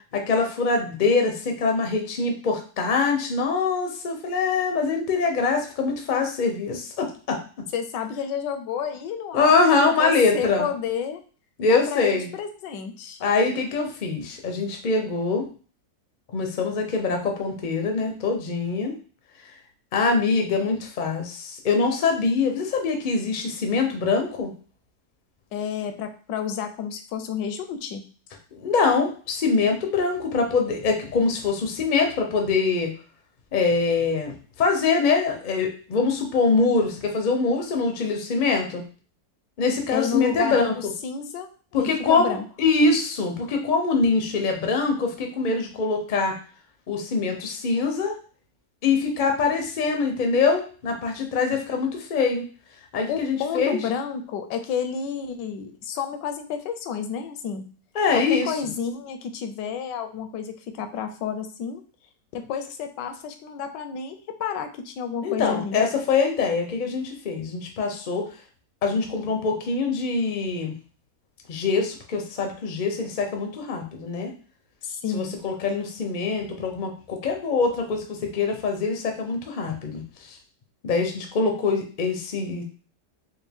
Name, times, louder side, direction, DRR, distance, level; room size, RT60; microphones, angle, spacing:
voice 1, 0.1-7.4 9.3-10.7 11.6-12.3 13.2-15.5 16.3-18.9 19.9-24.5 28.6-32.9 33.5-38.8 39.6-40.7 41.7-46.3 46.9-48.2 48.8-52.5 52.9-53.8 57.9-58.5 65.2-68.3 68.8-70.7 71.5-74.3 75.1-80.0 80.3-80.4 80.8-82.6, left 4 dB, 60° left, 4 dB, 0.4 m, -24 dB
voice 2, 7.7-11.2 11.6-13.2 25.5-28.0 39.9-42.4 53.1-57.7 58.1-61.8 62.3-65.8 74.8-75.4, left 7 dB, 85° left, 8 dB, 1.2 m, -30 dB
4.3 x 2.4 x 3.4 m, 0.39 s
omnidirectional pair, 1.8 m